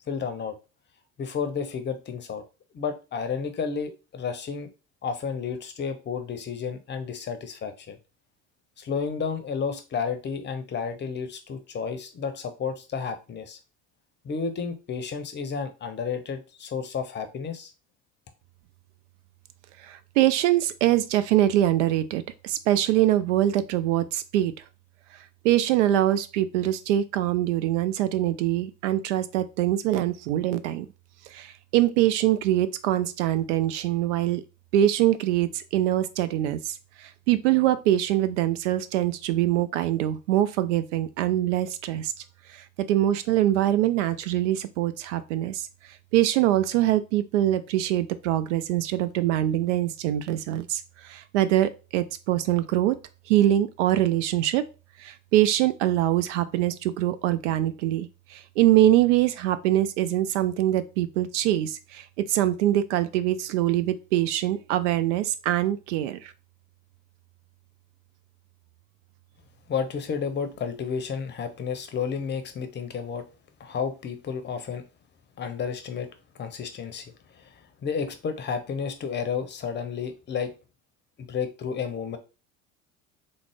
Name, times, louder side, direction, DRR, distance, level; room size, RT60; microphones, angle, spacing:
voice 1, 0.1-0.6 1.2-2.4 2.7-4.7 5.0-8.0 8.8-13.6 14.2-17.7 69.7-73.2 73.6-74.8 75.4-76.1 76.4-77.5 77.8-80.5 81.2-82.2, left 6 dB, 30° left, 8 dB, 0.7 m, -31 dB
voice 2, 19.8-24.5 25.4-30.9 31.3-34.4 34.7-42.1 42.5-45.7 46.1-53.0 53.3-54.6 55.0-66.3, right 13 dB, 70° right, 13 dB, 0.5 m, -24 dB
3.6 x 2.0 x 3.4 m, 0.31 s
hypercardioid pair, 70°, 37 cm